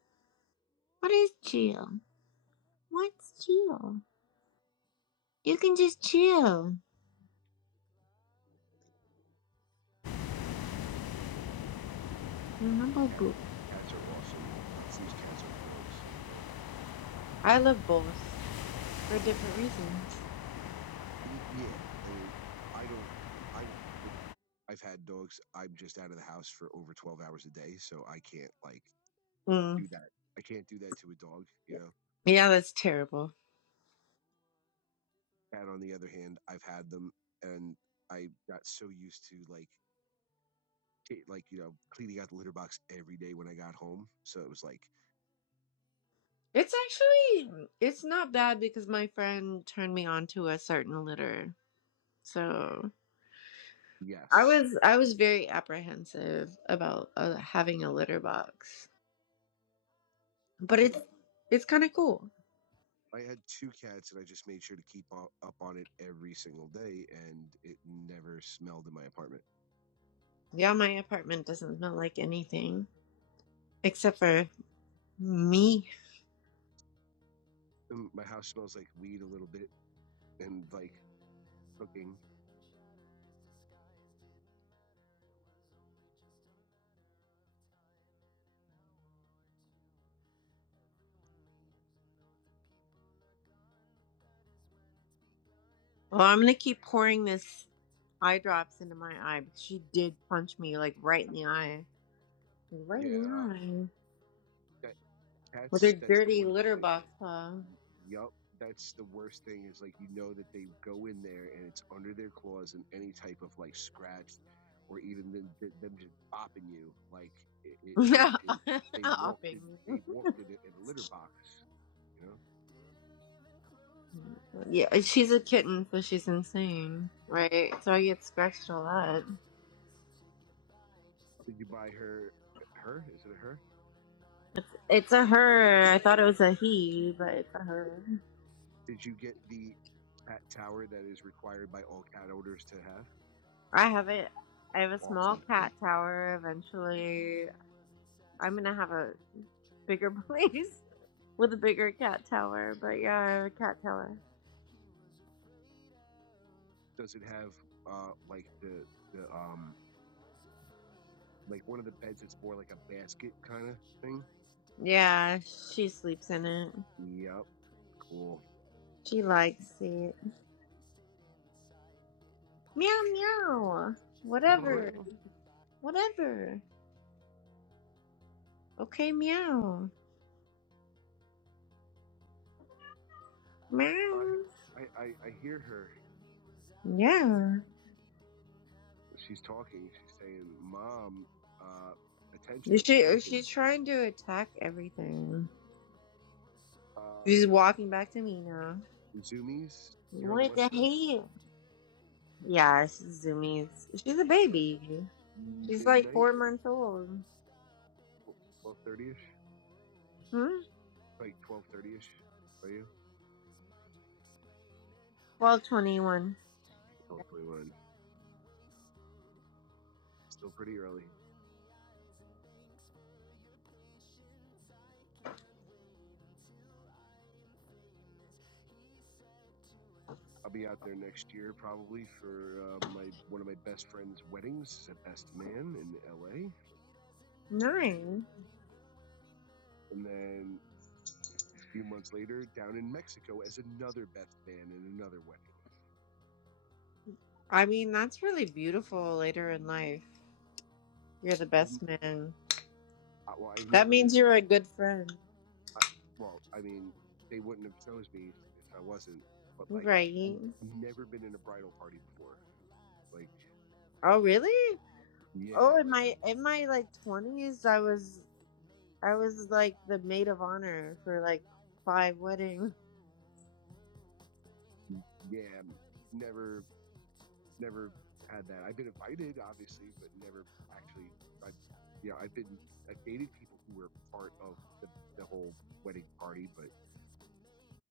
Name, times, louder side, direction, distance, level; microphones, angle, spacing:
voice 1, 1.0-2.0 2.9-3.1 3.4-4.0 5.4-6.8 12.6-13.3 17.4-18.1 19.1-20.1 29.5-29.8 31.7-31.8 32.3-33.3 46.5-51.5 52.3-52.9 53.4-53.7 54.3-58.8 60.6-60.9 61.5-62.2 70.5-72.9 73.8-74.5 75.2-76.0 96.1-97.5 98.2-101.8 102.7-103.9 105.8-107.7 118.0-119.3 119.9-120.0 120.2-120.3 124.5-129.4 134.9-138.2 143.7-144.3 144.7-147.5 148.4-149.4 149.9-150.7 151.4-154.2 164.8-166.7 169.1-169.5 169.8-170.3 172.8-174.0 174.2-174.9 175.8-176.6 178.8-179.9 182.8-183.2 183.7-184.4 186.8-187.6 192.7-195.5 197.3-198.8 200.1-201.2 202.4-205.1 205.7-207.2 210.3-210.6 215.4-216.3 225.2-225.4 232.8-232.9 237.5-238.2 247.1-247.2 247.5-250.0 251.2-252.6 253.7-255.2 255.8-255.9 259.7-260.5 264.0-264.8 265.5-268.1 269.0-271.4 271.9-272.7, left 10 dB, 50° left, 0.5 m, -28 dB
voice 2, 8.5-9.4 101.2-101.4 135.8-135.9 148.3-148.5 241.0-242.0, left 3 dB, 30° left, 4.1 m, -49 dB
sound 1, 10.0-24.3, left 12 dB, 80° left, 0.8 m, -41 dB
voice 3, 13.7-16.4 21.2-22.3 22.7-23.1 23.5-24.2 24.7-28.8 29.8-30.1 30.4-31.9 35.5-37.1 37.4-37.8 38.1-39.7 41.1-44.8 54.0-54.6 60.7-61.0 63.1-69.4 77.9-79.7 80.4-80.9 81.8-82.2 102.9-103.5 104.8-104.9 105.5-106.9 107.6-114.6 114.9-118.6 119.0-121.6 122.2-122.4 131.5-132.3 132.7-133.6 138.9-139.7 140.3-143.1 145.0-145.4 157.0-158.9 159.1-159.7 161.5-163.8 164.0-164.3 167.0-167.4 168.1-168.4 174.5-175.1 184.1-184.4 184.7-186.0 189.1-191.3 191.6-192.0 192.4-193.4 197.0-197.3 199.1-199.9 200.2-200.9 204.5-204.6 205.3-206.2 208.6-209.3 211.2-212.2 212.6-212.9 217.1-217.7 220.4-221.1 230.4-236.5 239.9-240.6 241.7-245.4 251.6-251.8 253.3-254.2 255.7-255.8 256.2-256.9 257.3-258.3 258.7-259.2 259.7-259.9 260.2-262.4 263.1-263.3 265.3-266.1 274.9-275.7 276.1-276.6 277.6-277.9 278.2-280.4 280.7-281.1 281.4-281.6 282.0-282.6 282.8-283.3 283.7-284.6 284.8-284.9 285.2-285.5 285.8-286.7, right 7 dB, 65° right, 2.6 m, -45 dB
voice 4, 80.6-81.4 81.7-82.0 82.8-82.9 122.7-125.5 126.2-126.4 127.0-127.1 127.5-127.6 128.5-129.4 129.7-129.9 130.2-130.3 130.7-130.9 132.8-133.1 134.2-135.0 135.7-135.8 136.2-136.4 136.7-137.9 138.5-139.1 144.3-145.8 146.2-146.4 147.4-147.8 148.2-148.3 148.7-149.1 149.7-149.9 150.2-150.4 150.7-150.8 151.3-151.6 152.7-153.1 153.5-153.6 155.4-155.6 155.9-156.3 158.5-159.2 159.5-163.3 163.7-164.3 164.8-165.1 165.7-165.9 166.2-166.3 166.7-167.0 167.7-169.0 169.7-170.4 171.3-171.4 171.7-171.9 172.5-172.8 173.5-174.1 174.7-174.9 175.5-175.6 177.5-177.6 183.6-187.7 188.2-188.4 188.7-188.9 189.5-190.0 190.5-190.9 191.5-191.7 192.0-192.1 192.7-193.6 195.2-197.1 197.5-198.2 198.5-198.9 199.2-199.3 199.7-199.8 200.7-201.9 202.3-202.4 202.7-203.1 203.5-203.8 204.2-204.3 204.7-205.8 206.5-207.2 207.5-208.2 208.8-210.5 211.0-211.4 211.7-211.8 212.2-212.5 212.8-212.9 213.3-214.0 214.4-215.0 215.4-215.9 216.8-217.1 217.7-217.9 218.2-219.3 220.6-222.0 222.4-222.7 222.9-223.4 223.8-223.9 224.7-224.9 225.7-226.1 226.7-227.1 227.7-227.8 229.2-229.3 229.7-229.8 230.5-230.7 230.9-231.2 231.6-231.8 232.7-233.5 234.0-235.6 236.2-236.4 236.7-236.8 237.5-238.4 238.7-240.5 249.0-249.1 249.8-250.3 251.5-251.6 252.1-252.2 252.5-253.4 254.0-254.7 256.2-256.3 256.7-256.8 257.7-257.9 258.4-259.0 259.3-259.5 261.7-261.8 262.7-262.9 263.7-263.8 264.7-265.0 266.0-267.1 268.7-268.8 270.1-270.2 270.9-271.1 271.4-271.6 272.9-273.0 273.4-273.5 273.8-273.9 274.5-274.7 275.7-275.9 276.2-276.3 277.7-277.8 279.0-279.1 280.2-280.3 280.7-281.3 281.8-282.3 282.9-283.3 284.2-284.3 285.0-285.3 285.7-285.8, left 1 dB, 10° left, 4.4 m, -61 dB
cardioid pair, 55°, 35 cm